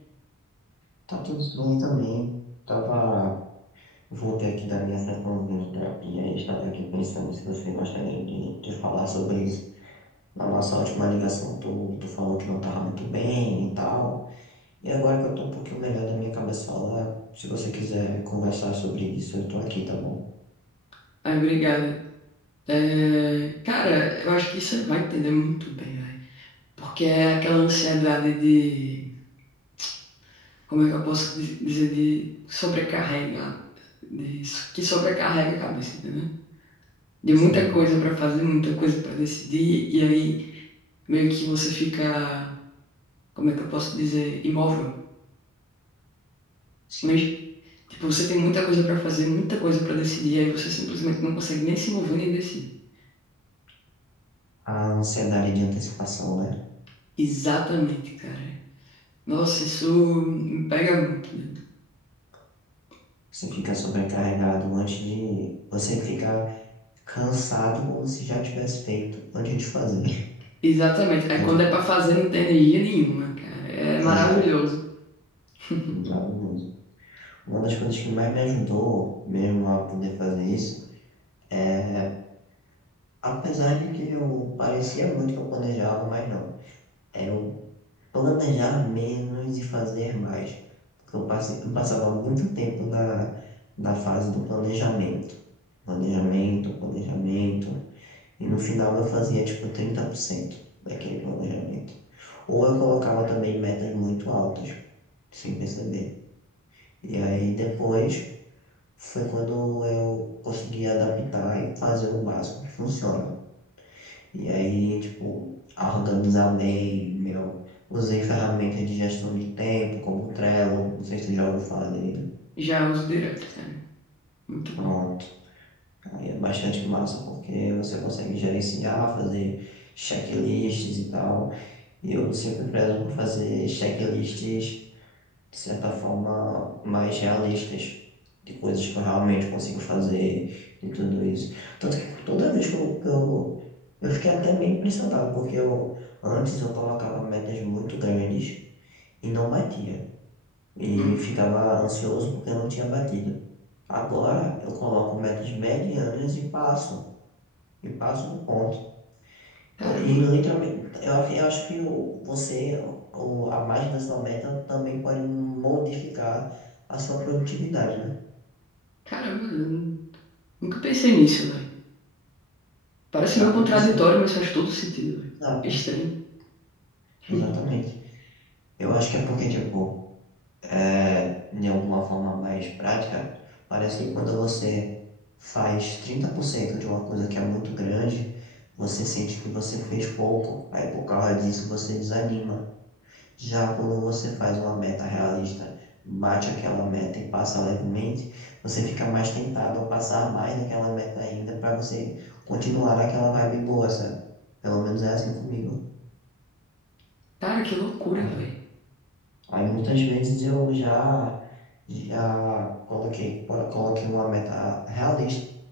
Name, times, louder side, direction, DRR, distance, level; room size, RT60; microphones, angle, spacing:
voice 1, 1.1-2.3 2.7-3.3 4.1-9.9 10.3-14.4 14.8-17.1 17.4-20.2 37.5-37.8 46.9-47.1 54.6-56.5 63.3-66.5 67.1-69.1 69.3-70.2 71.4-71.5 74.0-74.4 75.9-76.6 77.1-80.8 81.5-82.1 83.2-86.5 87.1-87.6 88.1-90.5 91.1-93.3 93.8-95.2 95.8-100.5 100.8-101.8 102.2-104.7 105.3-106.1 107.0-108.2 109.0-113.3 113.9-115.5 115.8-117.5 117.9-122.2 124.8-125.2 125.6-125.7 126.0-131.7 132.0-134.7 135.5-137.9 138.4-143.5 144.0-145.8 146.2-148.5 149.2-150.0 150.7-153.3 153.9-157.0 157.8-158.7 159.3-159.5 159.8-166.4 166.9-168.1 173.3-174.0 175.4-175.8 177.3-177.8 178.8-179.9 180.6-183.3 183.7-184.9 185.4-192.6 193.1-195.7 196.0-204.1 204.6-205.8 208.1-208.4 209.5-211.3 211.9-215.4, left 1 dB, 80° left, -2 dB, 1.1 m, -26 dB
voice 2, 21.2-22.0 22.7-26.5 26.8-29.1 29.8-29.9 30.7-33.5 34.1-36.3 37.2-40.6 41.1-42.5 43.4-44.9 47.0-47.3 48.0-52.7 57.2-58.6 59.3-61.6 70.6-74.8 75.6-75.8 122.6-123.8 124.5-124.9 151.0-151.2 159.8-160.2 169.1-169.9 170.6-171.6 173.1-175.3 175.6-176.1 177.3-177.4 207.4-208.5, left 1 dB, 25° left, -4 dB, 0.5 m, -23 dB
5.2 x 2.0 x 2.4 m, 0.82 s
head